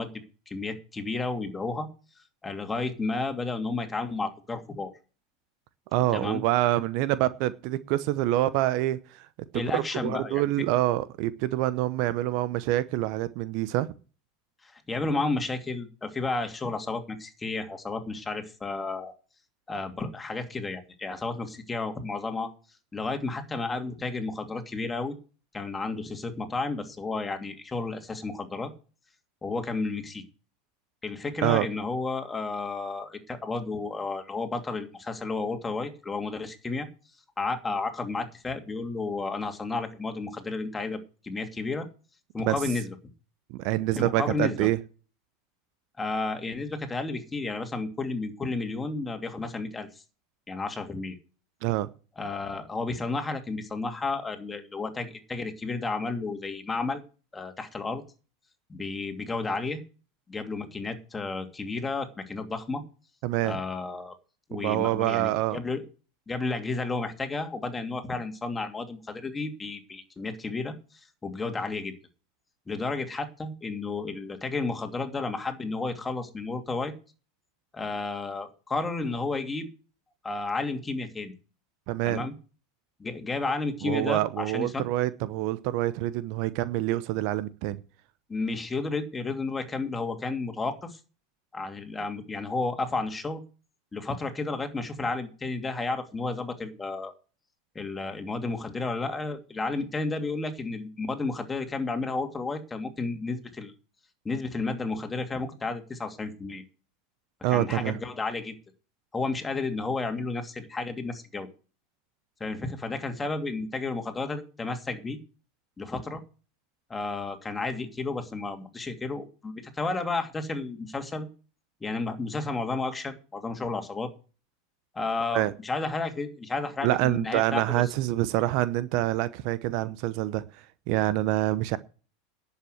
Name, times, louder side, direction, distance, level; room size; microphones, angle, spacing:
voice 1, 0.0-1.9 2.4-4.9 6.1-6.4 9.5-10.7 14.6-19.1 19.7-22.5 22.9-25.1 25.5-28.7 29.4-30.2 31.0-36.9 37.4-41.9 42.3-43.0 43.9-44.7 46.0-50.0 50.5-51.2 52.2-57.0 57.3-58.0 58.7-59.8 60.3-62.8 63.4-64.1 64.5-65.8 66.3-70.7 71.2-71.9 72.7-76.9 77.7-79.7 80.2-81.3 82.0-82.3 83.0-84.8 88.3-91.0 91.5-93.4 93.9-97.1 97.7-103.7 104.2-106.6 107.5-108.6 109.1-111.5 112.4-115.2 115.8-116.2 116.9-121.3 121.8-124.1 124.9-127.8, left 3 dB, 15° left, 2.6 m, -32 dB
voice 2, 5.9-9.3 9.5-13.9 31.4-31.7 42.4-42.5 43.5-44.8 51.6-51.9 63.2-63.6 64.5-65.6 81.9-82.2 83.8-87.8 107.4-108.0 125.3-125.5 126.8-130.5 130.9-131.8, right 15 dB, 55° right, 0.8 m, -26 dB
11.0 x 7.4 x 7.8 m
hypercardioid pair, 85°, 0 cm